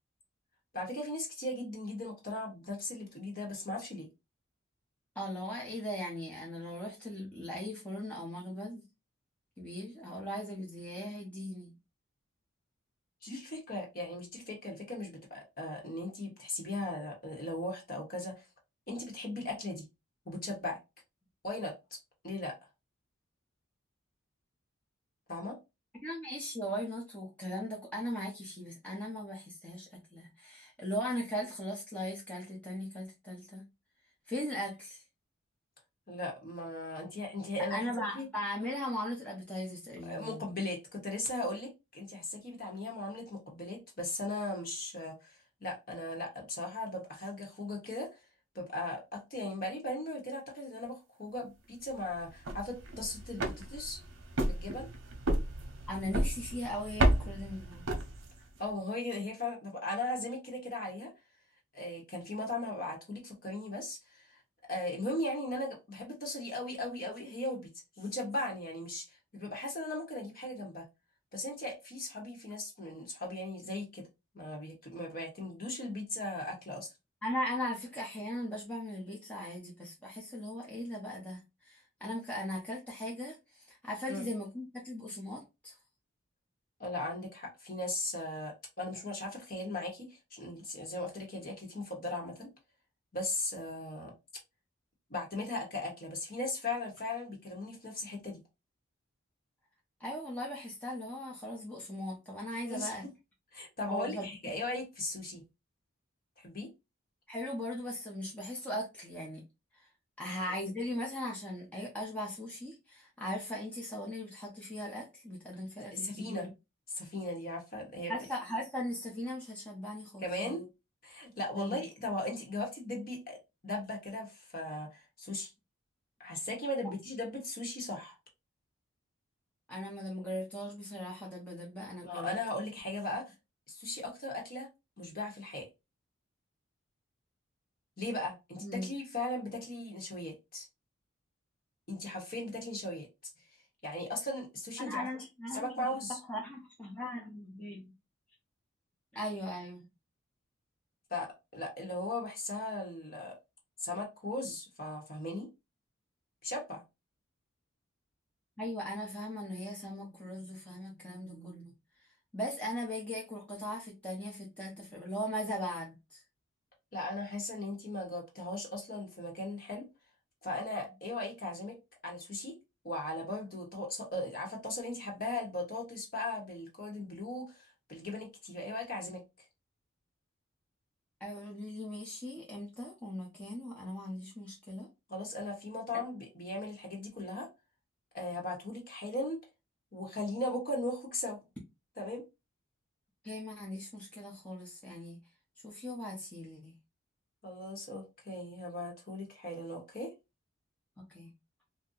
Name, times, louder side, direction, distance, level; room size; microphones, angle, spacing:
voice 1, 0.7-4.1 13.2-18.4 18.9-19.9 20.3-20.8 21.4-21.7 22.2-22.6 25.3-25.6 36.1-37.8 38.1-38.3 40.1-45.2 45.6-48.1 48.5-54.0 54.5-54.9 58.6-61.1 61.7-64.3 64.7-67.7 68.0-69.0 69.3-70.8 71.3-74.1 74.3-76.9 84.1-84.3 86.8-92.5 93.1-94.1 95.1-98.4 102.6-103.1 103.5-105.4 106.4-106.7 110.2-110.4 115.8-116.5 116.9-118.1 120.2-120.7 121.0-123.4 123.6-125.5 126.2-128.1 132.0-133.3 133.7-134.7 135.0-135.7 138.0-140.7 141.9-143.1 143.8-145.1 145.5-146.2 151.1-153.3 153.8-155.5 156.4-156.8 166.9-169.9 170.4-171.8 172.0-172.6 172.8-177.6 177.9-179.2 185.1-187.5 188.1-189.4 189.9-191.4 192.0-192.2 197.4-200.1, left 2 dB, 45° left, 1.1 m, -38 dB
voice 2, 5.2-8.9 9.6-11.8 26.0-33.6 34.3-35.0 37.7-40.4 55.9-57.9 77.2-85.8 100.0-103.1 103.9-104.2 107.3-109.4 109.7-109.9 110.2-116.5 118.1-120.6 121.5-121.9 126.8-126.9 129.7-132.4 138.6-138.9 144.8-147.9 149.1-149.9 158.6-162.1 162.3-166.2 181.2-184.9 193.2-195.2 195.6-196.7 201.0-201.3, left 1 dB, 5° left, 0.7 m, -39 dB
sound 1, 52.3-58.6, right 1 dB, 90° right, 0.7 m, -32 dB
2.7 x 2.2 x 3.7 m
head